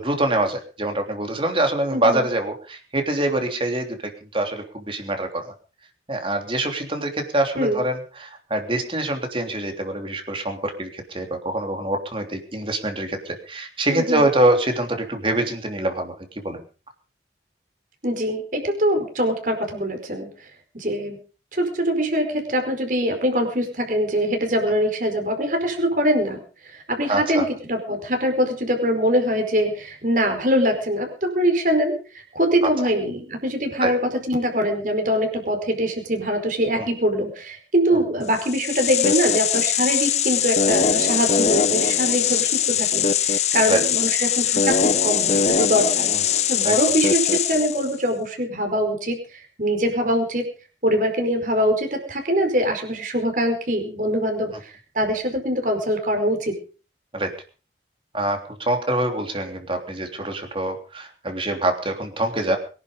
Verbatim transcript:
দ্রুত নেওয়া যায়। যেমনটা আপনি বলতেছিলাম যে আসলে আমি হুম, হুম। বাজারে যাবো, হেঁটে যাই বা রিক্সায় যাই দুই টা কিন্তু আসলে খুব বেশি ম্যাটার করে না। হ্যাঁ? আর যেসব সিদ্ধান্তের ক্ষেত্রে আসলে হুম। ধরেন আ ডেস্টিনেশন টা চেঞ্জ হয়ে যাইতে পারে, বিশেষ করে সম্পর্কের ক্ষেত্রে বা কখনো, কখনো অর্থনৈতিক ইনভেস্টমেন্ট এর ক্ষেত্রে। হুম, সেক্ষেত্রে হুম। হয়তো সিদ্ধান্তটা একটু ভেবে চিন্তে নিলে ভালো হয়। কি বলেন? জি, এটা তো চমৎকার কথা বলেছেন। যে ছোট, ছোট বিষয়ের ক্ষেত্রে আপনার যদি আপনি কনফিউজ থাকেন যে হেঁটে যাবো হুম, না রিক্সায় যাবো, আপনি হাঁটা শুরু করেন না। আপনি হাঁটেন আচ্ছা। কিছুটা পথ। হাঁটার পথে যদি আপনার মনে হয় যে না ভালো লাগছে না, তখন রিক্সা নেন। ক্ষতি তো আচ্ছা, হয়নি। আপনি যদি ভাড়ার রাইট। কথা চিন্তা করেন যে আমি তো অনেকটা পথ হেঁটে এসেছি, ভাড়া তো সেই হুম, একই পড়ল। কিন্তু হুম, আ বাকি বিষয়টা দেখবেন না যে আপনার শারীরিক কিন্তু একটা সাহায্য হলো। আপনি শারীরিকভাবে সুস্থ থাকলেন। কারণ রাইট। মানুষের এখন হাঁটা খুব কম হয় কিন্তু দরকার। হুম, তো বড় একদম। বিষয়ের ক্ষেত্রে আমি বলব যে অবশ্যই ভাবা উচিত। নিজে ভাবা উচিত, পরিবারকে নিয়ে ভাবা উচিত। আর থাকে না যে আশেপাশে শুভাকাঙ্ক্ষী বন্ধু-বান্ধব হুম, তাদের সাথেও কিন্তু কনসাল্ট করা উচিত। রাইট। আ খুব চমৎকারভাবে বলছিলেন কিন্তু আপনি যে ছোট, ছোট আ বিষয়ে ভাবতে এখন থমকে যান।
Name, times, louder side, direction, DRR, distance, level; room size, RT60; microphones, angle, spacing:
voice 1, 0.0-4.0 4.3-5.5 6.1-16.1 16.4-16.6 27.1-27.4 33.8-33.9 36.7-36.8 43.7-43.8 46.1-46.2 46.6-46.8 57.1-57.3 58.1-62.6, right 1 dB, 30° right, 5 dB, 3.2 m, -24 dB
voice 2, 1.9-2.2 7.5-7.8 13.9-14.2 18.0-20.5 20.7-21.2 21.5-46.1 46.5-50.5 50.8-56.6, equal, 45° right, 4 dB, 4.8 m, -23 dB
sound 1, 38.3-47.9, left 8 dB, 40° left, 0.7 m, -21 dB
23.0 x 11.0 x 5.2 m, 0.38 s
head